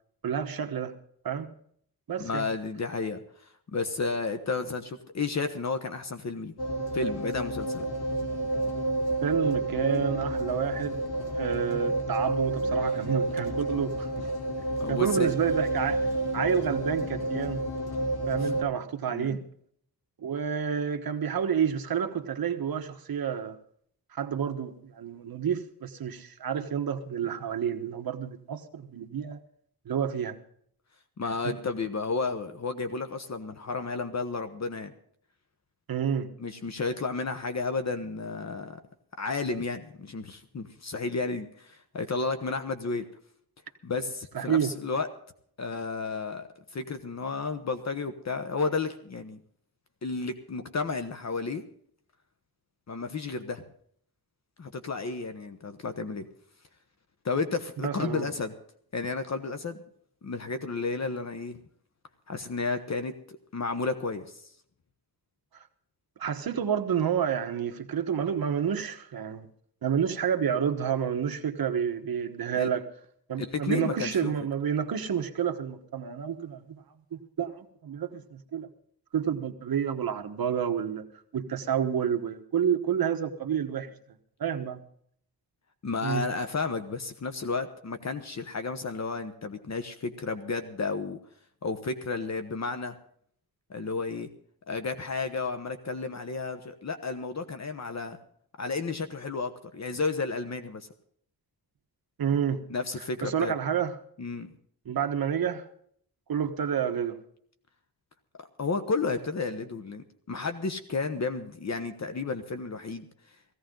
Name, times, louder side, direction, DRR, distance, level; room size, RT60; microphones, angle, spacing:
voice 1, 0.2-1.0 1.2-1.5 2.1-2.5 9.2-11.0 11.3-14.3 14.9-16.0 16.3-17.7 18.3-19.4 20.2-23.6 24.1-29.4 29.8-30.4 31.4-31.5 35.9-36.3 44.3-44.7 57.8-58.3 65.5-65.6 66.2-69.5 69.8-72.9 73.3-76.8 77.1-78.7 79.1-81.0 81.3-83.9 84.4-84.8 86.0-86.3 102.2-102.7 103.2-104.0 104.8-105.6 106.3-107.2, right 8 dB, 65° right, 6 dB, 1.3 m, -29 dB
voice 2, 2.2-3.2 3.7-6.5 6.9-7.9 14.8-15.3 18.4-18.5 19.1-19.4 31.2-34.9 36.4-38.8 39.2-43.1 43.8-45.1 45.6-49.4 50.0-51.6 52.9-53.6 54.6-56.3 57.2-58.5 58.9-59.8 60.2-61.6 62.3-64.3 72.6-72.7 73.4-74.3 85.8-91.2 91.6-93.0 93.7-94.3 94.7-98.2 98.6-100.9 102.7-103.5 104.2-104.5 108.4-113.0, left 4 dB, 45° left, 9 dB, 1.1 m, -32 dB
sound 1, 6.6-18.6, right 2 dB, 75° left, 3.1 m, -30 dB
17.0 x 16.0 x 3.8 m, 0.62 s
wide cardioid pair, 155°, 38 cm